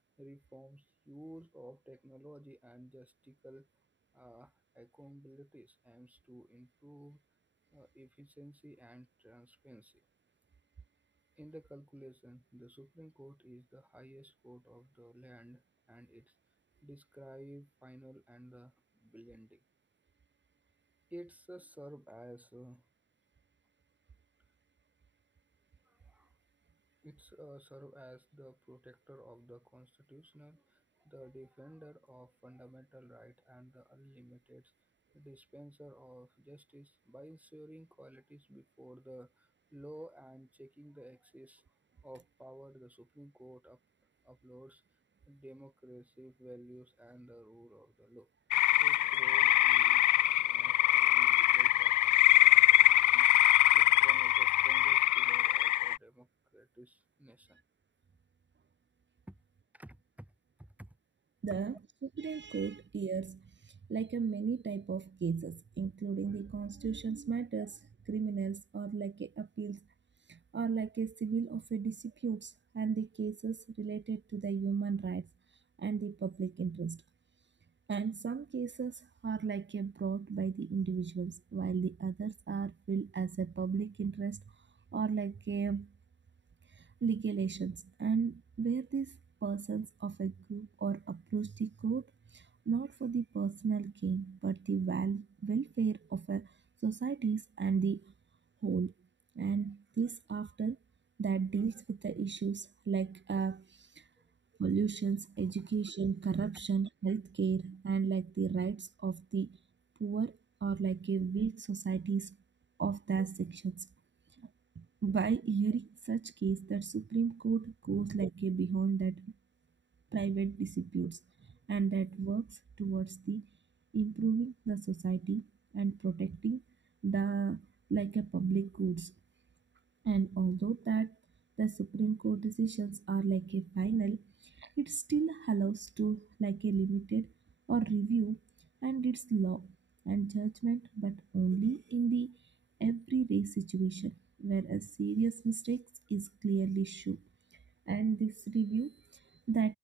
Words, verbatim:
reforms, use of technology, and justical uh, accountabilities aims to improve uh, efficiency and transparency. In the calculation, the Supreme Court is the highest court of the land and it describes final and the binding. It's uh, serve as uh, it's uh, serve as the protector of the constitutional, the defender of fundamental right, and the unlimited dispenser of justice by ensuring qualities before the law and checking the axis of power. The Supreme Court up- upholds democracy values and the rule of the law. Its role is not only legal but also it's one of the strongest pillars of a democratic nation. The Supreme Court hears like a many type of cases, including the constitutions matters, criminals or like a appeals or like a civil of a disputes and the cases related to the human rights and the public interest. And some cases are like a brought by the individuals while the others are filled as a public interest or like a legislations and where these persons of a group or approach the court not for the personal gain but the wel- welfare of a societies and the whole and this often that deals with the issues like uh, pollutions, education, corruption, healthcare, and like the rights of the poor or like a weak societies of their sections. By hearing such case, that Supreme Court goes like a beyond that private disputes and that works towards the improving the society and protecting the like a public goods. And although that the Supreme Court decisions are like a final, it still allows to like a limited or review and its law and judgment, but only in the everyday situation where a serious mistake is clearly shown. And this review that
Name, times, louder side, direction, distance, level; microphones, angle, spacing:
voice 1, 0.2-3.7 4.1-7.2 7.7-10.0 11.4-16.4 16.8-19.6 21.1-22.9 25.8-26.3 27.0-34.7 35.1-41.6 42.0-43.8 44.2-44.8 45.3-48.3 48.8-50.2 50.5-57.6 59.3-59.4 59.7-61.0 61.5-61.6 67.6-67.7 104.2-104.3 105.6-105.7 106.5-106.6, right 1 dB, 5° right, 7.4 m, -54 dB
sound 1, 48.5-56.0, left 15 dB, 75° left, 0.8 m, -24 dB
voice 2, 61.4-61.7 62.2-67.8 68.1-69.8 70.3-75.3 75.8-77.0 77.9-84.4 84.9-85.9 86.7-92.0 92.3-96.6 96.8-98.1 98.6-98.9 99.3-100.8 101.2-104.1 104.6-109.6 110.0-112.4 112.8-113.9 114.7-119.3 120.1-121.2 121.7-123.5 123.9-125.5 125.7-126.6 127.0-127.6 127.9-129.1 130.0-131.1 131.6-137.3 137.7-138.4 138.8-139.7 140.0-142.5 142.8-147.2 147.9-149.8, right 6 dB, 35° right, 3.2 m, -34 dB
cardioid pair, 90°, 30 cm